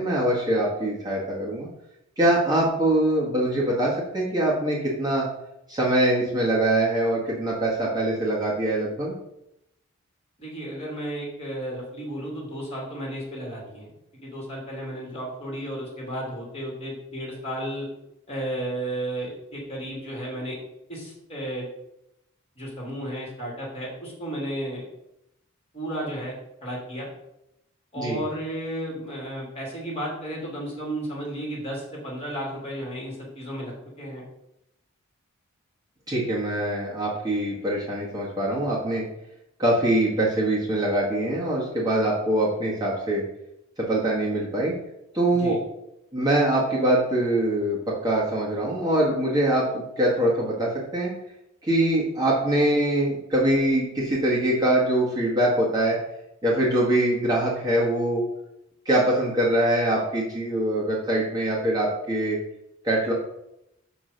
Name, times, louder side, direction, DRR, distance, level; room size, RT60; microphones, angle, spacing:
voice 1, 0.0-1.7 2.2-5.3 5.7-9.1 28.0-28.2 36.1-39.1 39.6-43.2 43.8-44.7 45.1-45.6 46.1-51.1 51.6-56.0 56.4-58.2 58.8-62.4 62.8-63.1, right 1 dB, 20° right, -5 dB, 1.4 m, -23 dB
voice 2, 10.4-13.9 14.2-17.9 18.3-20.6 20.9-21.7 22.6-24.8 25.7-26.3 26.6-27.1 27.9-34.2 45.4-45.6, right 1 dB, 30° left, -3 dB, 2.6 m, -33 dB
6.2 x 5.8 x 5.1 m, 0.84 s
head